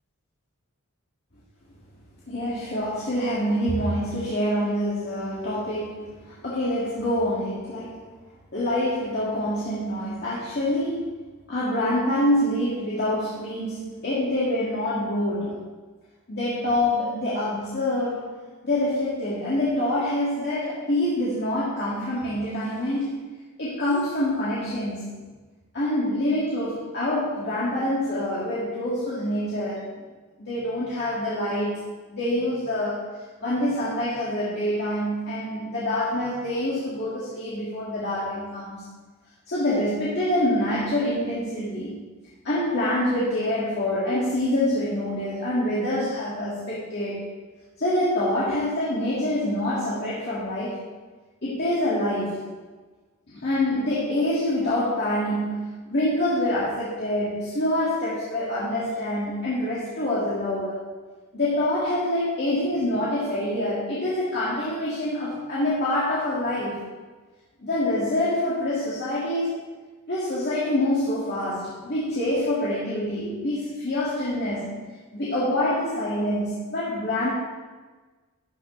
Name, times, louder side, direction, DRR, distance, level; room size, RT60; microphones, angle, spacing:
voice 1, 2.3-8.0 8.5-11.2 11.5-15.7 16.3-18.3 18.6-23.2 23.6-25.1 25.7-29.8 30.4-31.8 32.1-33.1 33.4-38.8 39.5-42.0 42.4-47.2 47.8-50.8 51.4-52.5 53.3-60.8 61.3-66.8 67.6-69.5 70.1-74.8 75.1-77.3, left 1 dB, 50° left, -9 dB, 1.9 m, -26 dB
12.5 x 6.1 x 3.2 m, 1.3 s
head